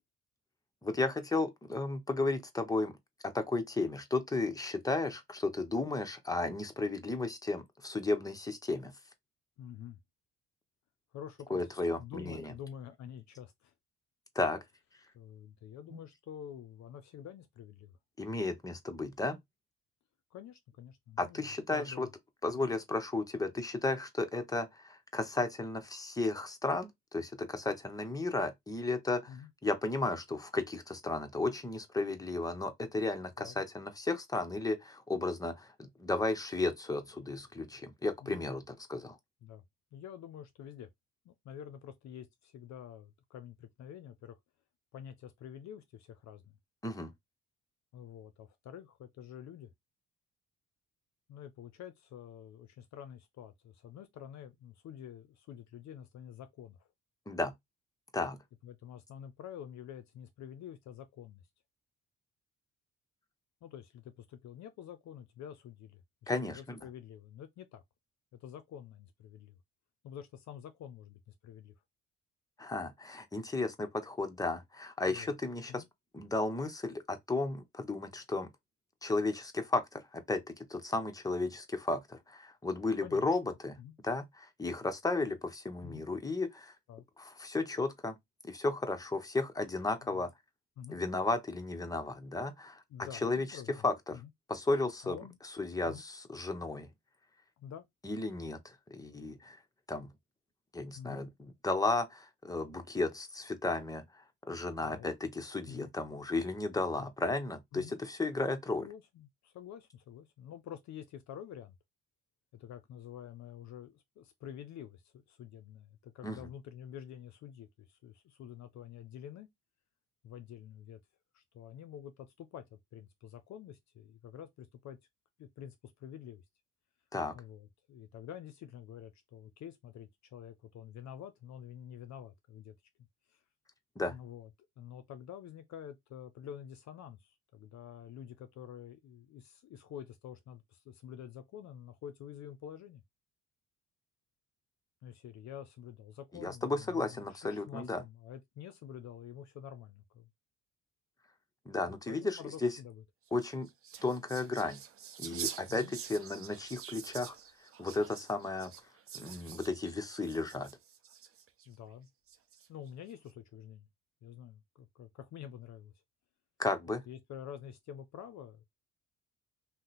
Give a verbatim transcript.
Вот я хотел, эм, поговорить с тобой о такой теме. Что ты считаешь, что ты думаешь о несправедливости в судебной системе? Мгм. Хороший Какое вопрос. твое Думаю мнение? думаю о ней часто. Так, Э, да я думаю, что она всегда несправедлива. имеет место быть, да? Конечно, конечно. А ты Ну, считаешь, каждый вот позволь я спрошу у тебя, ты считаешь, что это касательно всех стран? То есть это касательно мира? Или это, Мгм. я понимаю, что в каких-то странах это очень несправедливо, но это реально Так. касательно всех стран? Или образно, давай Швецию отсюда исключим? Я, к Мгм. примеру, так сказал. Да. Я думаю, что везде. Ну, наверно, просто есть всегда камень преткновения. Во-первых, понятие справедливости у всех разное. Мгм. Вот. А во-вторых, это же люди. Ну и получается очень странная ситуация. С одной стороны, м, судьи судят людей на основании законов. Да. Так. И поэтому основным правилом является не справедливость, а законность. Ну, то есть, если ты поступил не по закону, тебя осудили. И все говорят Конечно, да. справедливо. Но это не так. Это законно, а не справедливо. Ну, потому что сам закон может быть несправедлив. Ха, интересный подход, да. А еще Вот. ты мне сейчас Мгм. дал мысль о том, подумать, что человеческий фактор, опять-таки тот самый человеческий фактор. Вот были бы Конечно. роботы, Мгм. да, и их расставили по всему Мгм. миру, и Так. все четко, и все хорошо, всех Да. одинаково Мгм. виноват или не виноват, да. А Да, это человеческий справедливо. фактор, Мгм. А поссорился он судья Мгм. с женой Да. или нет, и там я не Мгм. знаю, дала, э, букет с цветами жена, Так. опять-таки, судье Мгм. тому же или не дала, правильно? То есть Мгм. это все играет роль. Согласен. Согласен, согласен. Ну, просто есть и второй вариант. Это так называемая уже сп справедливость су судебная. Это когда Мгм. внутреннее убеждение судьи, то есть су суды на то они отделены в отдельную ветвь, что они могут отступать от принципа законности и как раз приступать к пи принципу справедливости. Так, Вот. И тогда они действительно говорят, что окей, смотрите, человек вот он виноват, но он ви не виноват, как Деточкин. да. Вот. Но тогда возникает э, определенный диссонанс. Тогда люди, которые и ис исходят из того, что надо пос соблюдать законы, находятся в уязвимом положении. Ну, из серии: "Я соблюдал Я с закон, тобой согласен м, ш абсолютно, да. шла а этот не соблюдал, и ему все нормально как бы". Да, но Вот, ты поэтому видишь, парадокс здесь всегда будет. очень тонкая грань. И опять-таки, на, на чьих плечах вот это самое, м, вот эти весы лежат. Да. Ну, у меня есть устойчивое убеждение. Я знаю, как как как мне бы нравилось. Как Вот бы, есть, э, разные системы права.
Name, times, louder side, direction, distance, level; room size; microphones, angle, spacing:
voice 1, 0.8-2.9 3.2-8.9 11.5-12.5 14.3-14.6 15.9-16.0 18.2-19.4 21.2-22.1 22.4-29.3 29.6-39.2 46.8-47.1 57.3-57.5 58.1-58.4 66.3-66.8 72.6-75.8 76.1-78.5 79.0-83.8 84.0-86.7 87.2-88.1 88.4-90.3 90.9-94.2 94.5-95.2 95.6-96.9 98.0-99.6 99.9-100.1 100.7-108.9 116.2-116.4 127.1-127.3 134.0-134.2 146.4-148.0 151.7-152.8 153.3-153.7 154.0-154.8 155.2-158.7 159.1-160.7 166.6-167.0, left 3 dB, 10° left, 0.6 m, -34 dB
voice 2, 9.6-10.0 11.1-11.6 12.0-13.7 15.1-18.0 20.3-22.1 22.5-22.7 29.3-29.5 33.4-33.5 38.2-38.4 39.4-39.6 39.9-40.9 41.2-44.4 44.9-46.6 47.9-49.7 51.3-56.9 58.6-61.4 63.6-67.8 68.4-69.6 70.0-71.7 75.1-75.3 75.7-75.9 83.0-83.3 83.8-84.0 85.8-86.1 86.9-87.0 90.0-90.2 90.8-91.0 92.9-93.9 94.1-94.3 95.0-95.4 95.8-96.0 97.6-97.9 101.0-101.2 104.8-105.1 105.7-105.9 107.0-107.1 107.7-108.0 108.8-111.7 112.5-119.5 120.2-121.0 121.3-125.0 125.4-126.4 127.3-132.8 133.3-133.4 134.1-134.5 134.8-143.0 145.0-150.3 151.9-153.0 155.7-155.9 161.7-162.1 162.7-163.9 164.2-165.9 167.1-168.6, left 9 dB, 65° left, 0.5 m, -48 dB
sound 1, 153.3-161.7 162.3-162.9, right 8 dB, 50° right, 0.5 m, -46 dB
2.8 x 2.0 x 3.9 m
cardioid pair, 90°, 30 cm